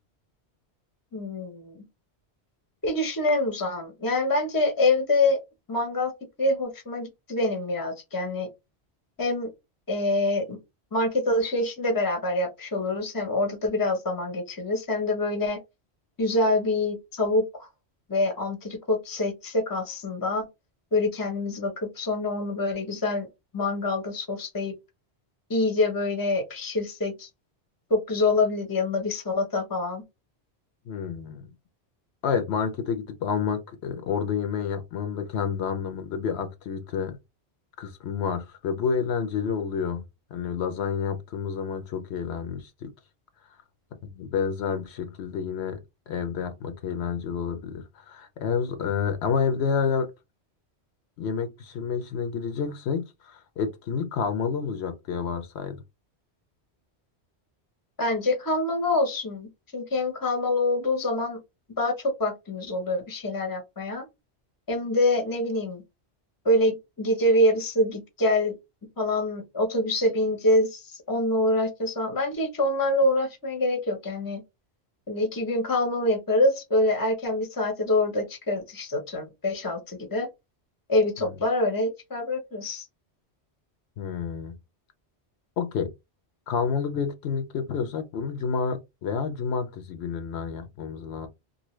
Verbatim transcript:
Hmm. Bir düşünelim o zaman. Yani bence evde mangal fikri hoşuma gitti benim birazcık. Yani hem e, market alışverişini de beraber yapmış oluruz. Hem orada da biraz zaman geçiririz. Hem de böyle güzel bir tavuk ve antrikot seçsek aslında böyle kendimiz bakıp sonra onu böyle güzel mangalda soslayıp iyice böyle pişirsek çok güzel olabilir. Yanına bir salata falan. Hmm. Evet, markete gidip almak, e, orada yemeği yapmanın da kendi anlamında bir aktivite kısmı var. Ve bu eğlenceli oluyor. Hani lazanya yaptığımız zaman çok eğlenmiştik. Benzer bir şekilde yine evde yapmak eğlenceli olabilir. Eğer, e, ama evde eğer yemek pişirme işine gireceksek etkinlik kalmalı olacak diye varsaydım. Bence kalmalı olsun. Çünkü hem kalmalı olduğu zaman daha çok vaktimiz oluyor bir şeyler yapmaya. Hem de ne bileyim böyle gece ve yarısı git gel falan otobüse bineceğiz. Onunla uğraşacağız falan. Bence hiç onlarla uğraşmaya gerek yok. Yani böyle iki gün kalmalı yaparız. Böyle erken bir saate doğru da çıkarız işte atıyorum beş altı gibi. Evi Hmm. toplar öyle çıkar bırakırız. Hmm. Okey. Kalmalı bir etkinlik yapıyorsak bunu cuma veya cumartesi gününden yapmamız lazım.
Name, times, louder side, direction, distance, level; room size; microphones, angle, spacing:
voice 1, 1.1-1.8 2.8-5.4 5.7-6.1 6.4-8.5 9.2-9.5 9.9-10.6 10.9-15.6 16.2-17.7 18.1-20.4 20.9-23.3 23.5-24.7 25.5-27.3 27.9-30.0 58.0-61.4 61.8-64.1 64.7-65.8 66.4-68.5 69.0-74.4 75.1-80.3 80.9-82.9, left 2 dB, 20° left, 0.7 m, -25 dB
voice 2, 30.9-31.5 32.2-37.2 37.8-40.0 40.3-42.9 44.0-45.8 46.1-50.1 51.2-55.8 81.2-81.3 84.0-84.5 85.6-85.9 86.5-91.3, left 6 dB, 75° left, 0.9 m, -29 dB
2.7 x 2.6 x 3.0 m
omnidirectional pair, 1.1 m